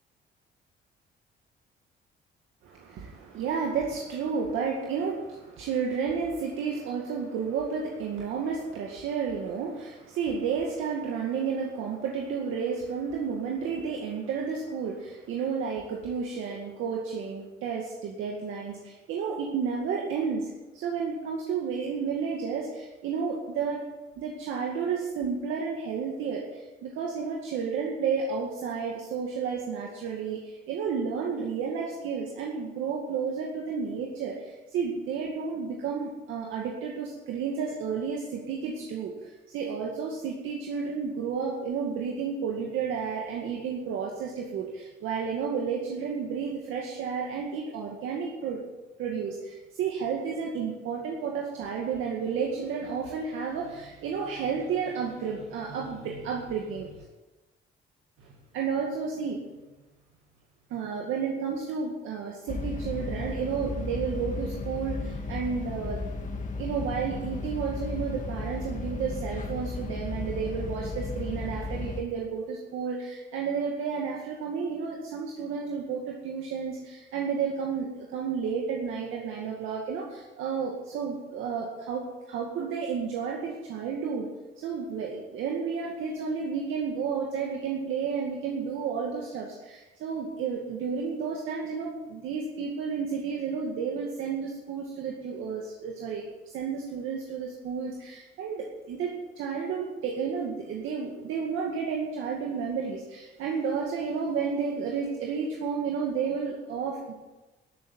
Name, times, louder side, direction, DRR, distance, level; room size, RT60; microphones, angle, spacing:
voice 1, 2.6-23.8 24.2-48.6 49.0-57.0 58.2-58.3 58.5-59.4 60.7-66.0 66.6-84.3 84.6-96.2 96.5-107.1, right 6 dB, 90° right, -1 dB, 2.1 m, -32 dB
sound 1, 62.5-72.0, left 3 dB, 40° left, 2.0 m, -34 dB
12.0 x 8.4 x 9.3 m, 1.1 s
cardioid pair, 90°, 20 cm